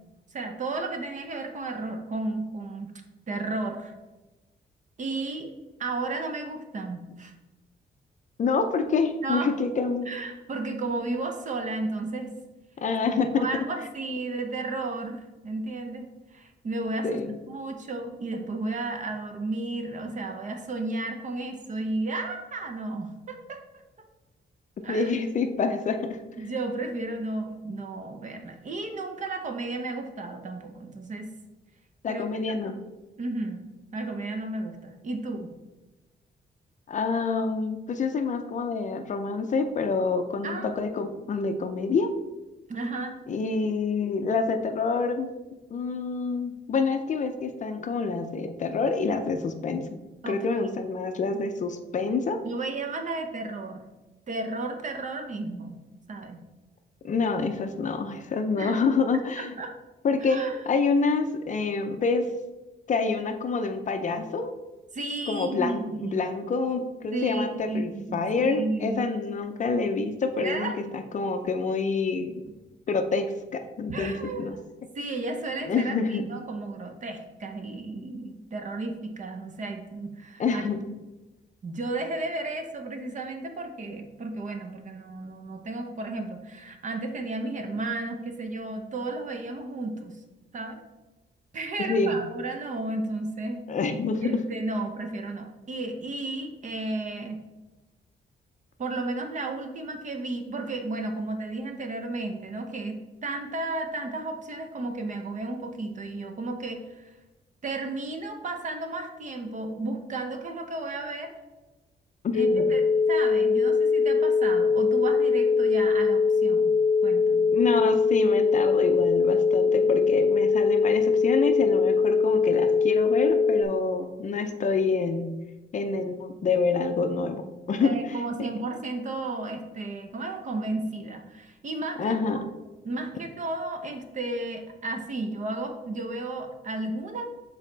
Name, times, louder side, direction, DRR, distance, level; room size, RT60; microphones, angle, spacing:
voice 1, 0.3-2.9 3.3-3.9 5.0-5.5 5.8-7.3 9.2-9.5 10.1-12.3 13.1-17.2 17.5-23.6 24.8-25.1 26.4-31.3 32.1-32.3 32.6-32.8 33.2-33.7 33.9-35.5 40.4-40.8 42.7-43.2 50.2-50.4 52.4-53.8 54.3-55.8 56.1-56.4 58.6-58.8 59.4-59.7 60.2-60.6 64.9-66.4 67.1-69.0 70.4-70.7 73.9-74.7 74.9-80.6 81.6-90.2 90.5-90.8 91.5-93.7 94.2-97.4 98.8-107.1 107.6-111.4 112.3-112.8 113.1-116.8 117.0-117.5 127.8-132.2 132.8-137.3, right 2 dB, 40° right, 5 dB, 0.7 m, -33 dB
voice 2, 8.4-10.1 12.8-13.5 17.0-17.3 24.9-26.2 32.0-32.7 36.9-42.1 43.3-45.3 45.7-50.0 50.3-52.4 57.0-59.5 60.0-62.3 62.9-64.6 65.3-72.4 72.9-74.6 75.7-76.2 80.4-80.8 91.9-92.2 93.7-94.4 112.2-112.7 117.5-125.3 125.7-128.0 128.4-128.5 132.0-132.4, left 4 dB, 40° left, 7 dB, 0.4 m, -27 dB
sound 1, 112.3-123.6, left 5 dB, 85° left, 0.6 m, -22 dB
6.4 x 4.0 x 3.9 m, 1.1 s
wide cardioid pair, 175°, 19 cm